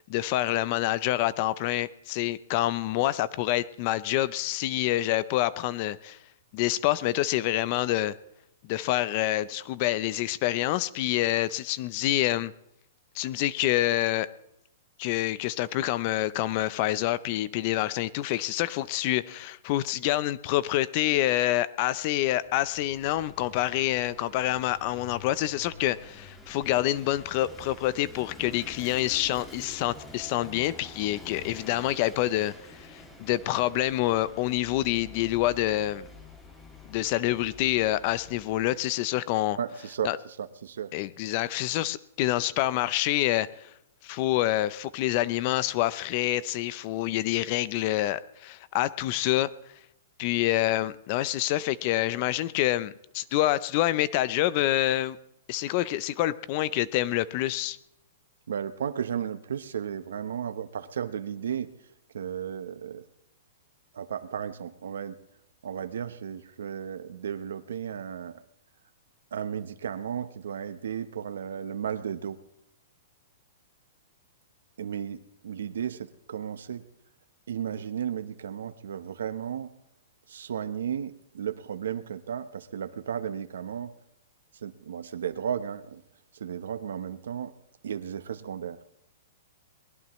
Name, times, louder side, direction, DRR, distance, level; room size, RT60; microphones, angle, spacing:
voice 1, 0.0-6.2 6.5-8.1 8.7-12.5 13.1-14.3 15.0-36.1 36.9-39.6 40.0-40.2 40.9-43.7 44.0-49.5 50.2-55.2 55.5-57.8, left 15 dB, 35° left, 18 dB, 0.5 m, -27 dB
Vehicle / Engine, 22.4-38.9, left 2 dB, 5° left, 1.9 m, -48 dB
voice 2, 39.6-40.9 58.5-61.7 62.1-63.0 63.9-65.2 65.6-68.4 69.3-72.4 74.8-76.8 77.5-79.7 80.3-83.9 84.6-86.0 86.4-87.5 87.8-88.8, right 8 dB, 85° right, 10 dB, 1.0 m, -34 dB
23.0 x 19.5 x 3.1 m, 0.79 s
hypercardioid pair, 165°, 0 cm